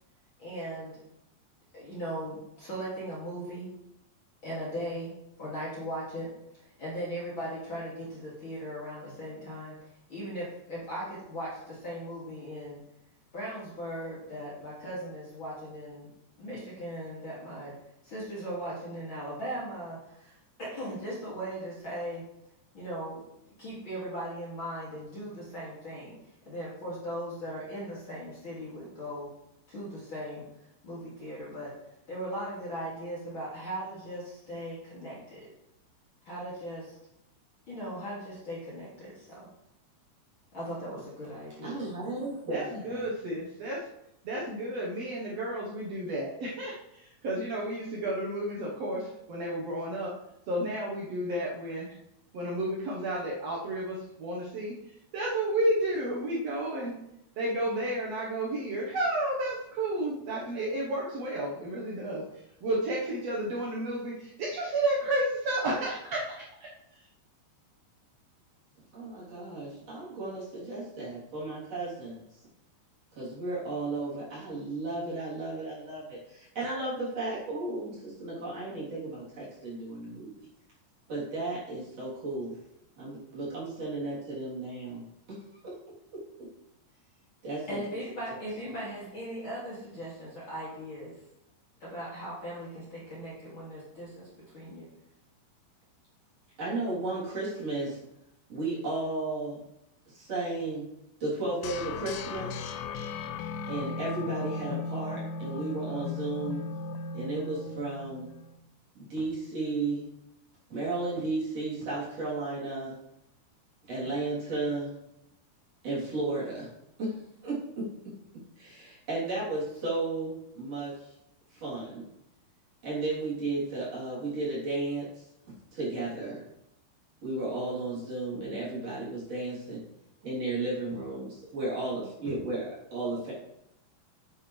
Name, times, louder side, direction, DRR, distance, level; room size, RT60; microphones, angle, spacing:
voice 1, 0.4-1.0 1.7-3.7 4.4-12.8 13.3-16.1 16.4-17.7 18.0-22.2 22.7-26.1 26.4-29.3 29.7-30.4 30.8-31.7 32.1-35.5 36.2-36.9 37.7-39.5 40.5-41.8 87.7-91.2 91.8-94.3 94.5-94.9, equal, 35° left, -8 dB, 2.6 m, -38 dB
voice 2, 41.6-43.0 68.9-72.2 73.2-80.3 81.1-82.6 83.0-85.0 85.3-85.7 87.4-88.0 96.6-98.0 98.5-99.6 100.1-100.8 101.2-102.6 103.7-106.7 107.1-108.3 108.9-110.1 110.7-112.9 113.9-114.9 115.8-116.7 117.0-117.9 118.6-121.1 121.5-122.0 122.8-125.2 125.7-126.4 127.2-129.8 130.2-133.3, right 2 dB, 40° right, -8 dB, 4.3 m, -34 dB
voice 3, 42.5-43.8 44.2-50.1 50.5-52.0 52.3-54.7 55.1-56.9 57.4-66.5, right 1 dB, 70° right, -4 dB, 1.5 m, -32 dB
sound 1, 101.6-108.6, left 4 dB, 85° left, 2.1 m, -37 dB
9.7 x 8.5 x 3.4 m, 0.83 s
omnidirectional pair, 4.9 m